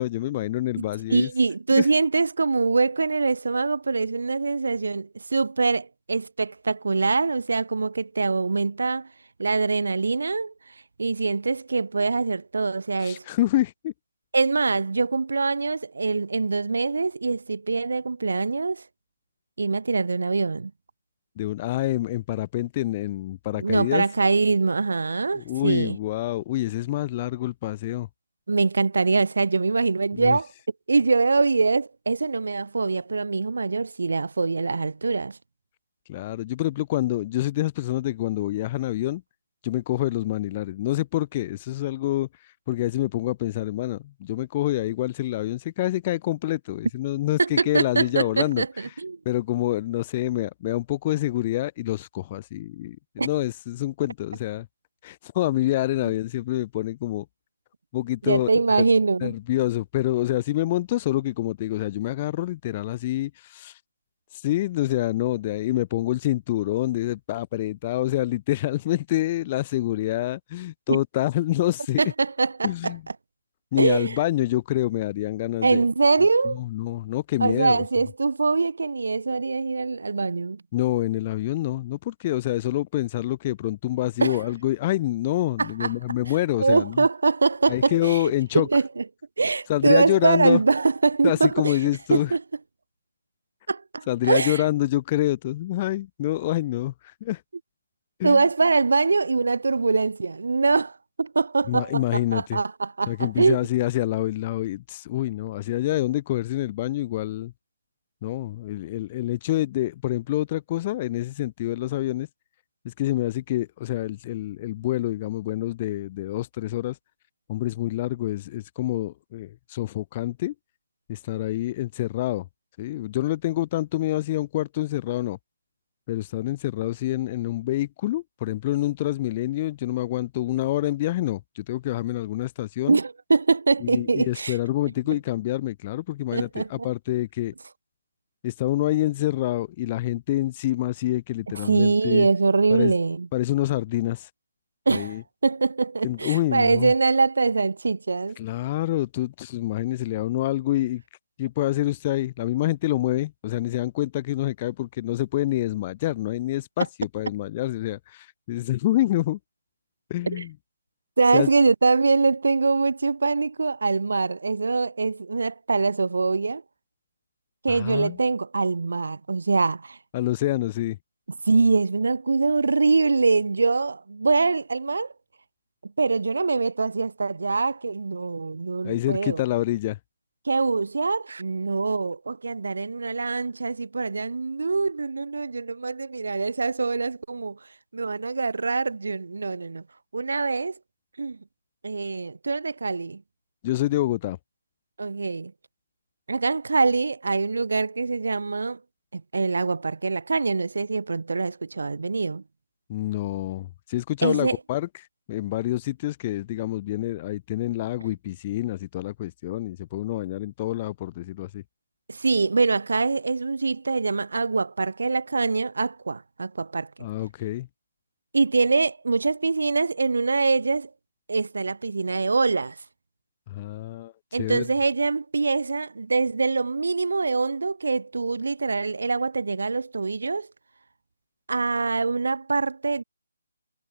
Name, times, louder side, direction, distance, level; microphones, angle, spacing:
voice 1, 0.0-1.3 1.7-1.9 13.0-13.9 21.4-24.0 25.3-28.1 30.1-30.4 36.1-39.2 39.6-42.3 42.7-48.6 49.2-54.7 55.0-57.2 57.9-58.9 59.2-63.8 64.3-72.0 72.6-73.0 73.7-75.8 76.4-77.8 80.7-87.0 87.7-88.7 89.7-90.6 91.2-92.3 94.1-97.4 98.2-98.4 101.7-102.6 103.1-107.5 108.2-112.3 112.8-117.0 117.5-120.5 121.1-122.5 122.8-125.4 126.1-133.0 133.8-137.5 138.4-142.3 142.7-142.9 143.3-144.3 144.9-145.2 146.0-146.9 148.4-151.0 151.4-159.4 160.1-160.5 161.3-161.5 167.7-168.2 170.1-171.0 178.8-180.0 193.6-194.4 202.9-204.9 205.3-211.6 217.0-217.7 223.5-224.6, left 15 dB, 25° left, 1.1 m, -27 dB
voice 2, 0.8-9.1 9.4-13.2 14.3-18.8 19.6-20.7 23.6-26.0 28.5-30.5 30.9-35.4 47.4-49.2 53.2-53.3 58.2-59.3 70.9-71.0 72.0-72.9 73.8-74.2 75.6-76.6 77.4-80.6 84.2-84.4 85.6-85.9 86.6-88.2 88.5-89.0 89.4-91.8 92.1-92.4 93.7-94.6 98.2-103.6 132.9-134.6 136.3-136.9 141.6-143.3 144.9-148.4 160.3-160.4 161.2-166.6 167.6-170.0 171.4-175.1 176.0-179.4 180.5-187.6 187.9-189.8 190.1-190.8 191.2-191.4 191.8-193.2 195.0-195.5 196.3-198.8 199.1-202.4 204.2-204.5 212.1-216.9 218.3-220.9 221.3-222.8 224.3-230.5 231.5-233.0, right 4 dB, 60° right, 0.3 m, -23 dB
figure-of-eight pair, 145°, 0 cm